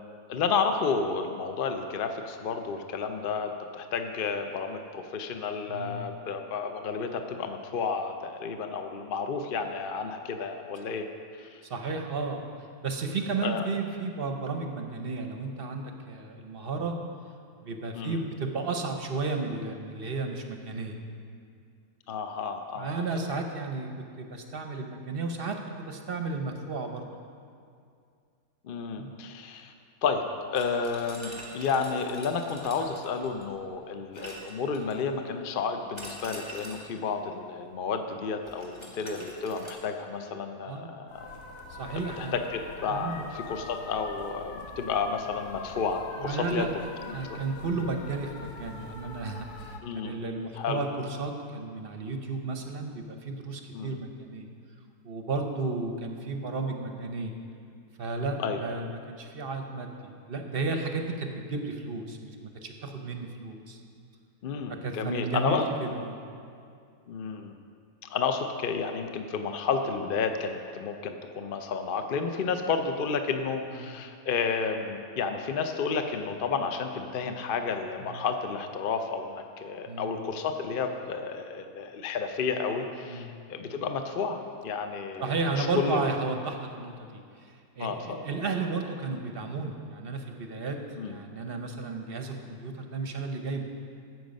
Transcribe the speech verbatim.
اللي أنا أعرفه موضوع الgraphics برضه والكلام ده، أنت بتحتاج برامج professional ب ب غالبيتها بتبقى مدفوعة تقريبًا أو المعروف يعني عنها كده والّا إيه؟ صحيح آه، بس في كمان آآ في في ب برامج مجانية لو أنت عندك المهارة، بيبقى في إمم. بتبقى أصعب شوية من ال من اللي هي مش مجانية. أها، أها. فأنا ساعات يعني كنت باستعمل المجانية وساعات كنت باستعمل المدفوعة برضه. إمم. طيب آمم، يعني اللي أنا كنت عاوز أسأله إنه ال الأمور المالية ما كانتش عائق بالنسبة لك، لإنه في بعض ال المواد ديّة أو الmaterial اللي بتبقى محتاجها مثلًا آه، صحيح بتحتاج تدفع إمم. في كورسات أو بتبقى مثلًا مدفوعة، كورسات لا، اللي هي لأ، ك كان كلّه مجاني في مجاني، يعني أنا كان إمم، ال المحتوى حلو. الكورسات كان من على اليوتيوب مثلًا بيبقى في دروس كتير إمم. مجانية، وبرضه كان في برامج مجانية، فلأ أيوه. ما ما كانش في عائق مادي، لأ ده هي الحاجات دي كانت بتجيب لي فلوس، مش ما كانتش بتاخد منّي فلوس، إمم، فكانت جميل. فكانت أنا جميلة في بقى كده آه. إمم. أنا أقصد ك يعني يمكن في مرحلة البدايات كانت ممكن تكون مثلًا عائق، لإنه في ناس برضه تقول لك إنه آمم، يعني في ناس تقول لك إنه طبعًا عشان تمتهن حاجة لمرحلة الاحتراف أو إنك أو إمم. الكورسات اللي هي ب ال الحرفية أوي، إمم. بتبقى مدفوعة، يعني صحيح، أنا مش برضه كل ه ال هاوضّح لك النقطة دي، آآ آه، اتفضل. الأهل برضه كانوا بيدعموني، يعني أنا في البدايات إمم. يعني أنا مثلًا جهاز الكمبيوتر ده مش أنا اللي جايبه.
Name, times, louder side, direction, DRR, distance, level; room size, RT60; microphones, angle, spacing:
voice 1, 0.3-11.1 11.4-11.6 13.4-13.6 17.9-18.2 22.1-23.1 28.6-29.7 30.0-30.2 30.5-41.3 41.9-47.4 47.8-47.9 49.8-50.1 50.6-50.8 53.7-54.0 58.4-58.6 64.4-65.7 67.1-67.5 68.0-86.1 87.8-88.2 91.0-91.2, left 5 dB, 55° left, 6 dB, 0.6 m, -31 dB
voice 2, 5.7-6.1 11.6-12.5 12.8-17.0 17.6-21.0 22.8-27.1 29.0-29.1 38.8-38.9 40.6-41.0 41.7-42.4 42.9-43.3 46.2-46.7 47.1-54.5 55.0-57.3 58.0-62.4 62.6-63.8 64.7-66.2 73.7-73.9 78.0-78.2 79.9-80.1 83.0-83.3 85.2-93.7, right 3 dB, 50° right, 4 dB, 0.8 m, -33 dB
sound 1, 30.5-33.5 34.1-35.1 36.0-36.9 38.5-39.7, equal, 20° left, 1.8 m, -45 dB
Fire engine siren, 41.1-49.8, left 3 dB, 80° left, 1.5 m, -43 dB
13.0 x 7.8 x 5.2 m, 2.3 s
omnidirectional pair, 1.6 m